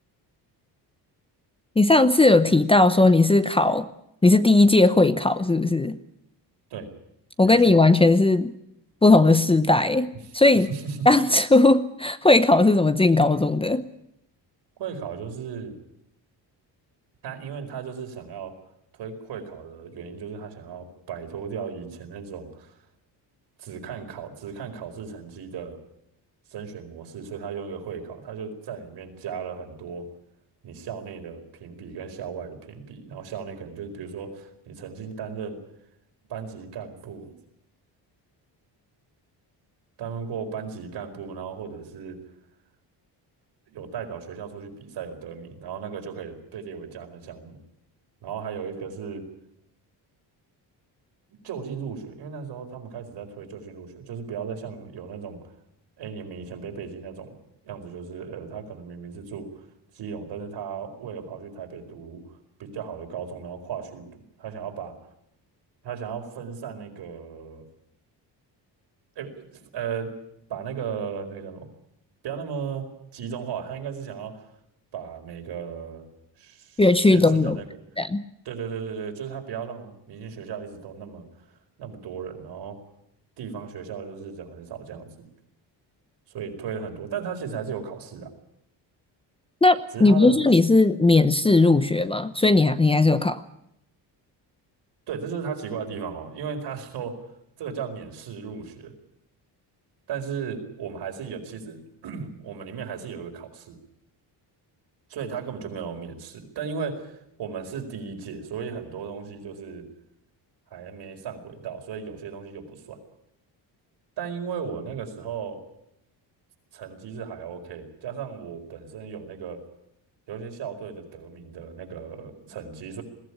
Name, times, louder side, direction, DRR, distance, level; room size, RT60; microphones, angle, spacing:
voice 1, 1.8-3.9 4.2-6.0 7.4-8.5 9.0-10.7 11.1-13.8 76.8-77.6 78.0-78.2 89.6-93.4, left 2 dB, 15° left, 11 dB, 0.7 m, -18 dB
voice 2, 7.4-7.8 10.2-11.1 14.8-15.8 17.2-18.5 18.9-22.8 23.6-25.8 26.5-30.1 30.6-35.6 36.3-37.3 40.0-42.2 43.7-47.6 48.2-49.2 51.4-55.4 56.0-57.4 57.6-59.6 59.9-64.9 65.8-67.6 69.1-70.1 70.5-71.7 72.2-72.9 73.1-74.3 74.9-76.1 76.4-77.7 78.4-81.2 81.8-82.8 83.4-85.3 86.3-88.3 89.9-90.4 95.1-97.2 97.6-98.9 100.1-103.8 105.1-109.8 110.7-113.0 114.2-115.6 116.7-119.6 120.3-123.0, right 6 dB, 70° right, 3 dB, 4.9 m, -36 dB
21.5 x 16.0 x 10.0 m, 0.79 s
cardioid pair, 130°, 42 cm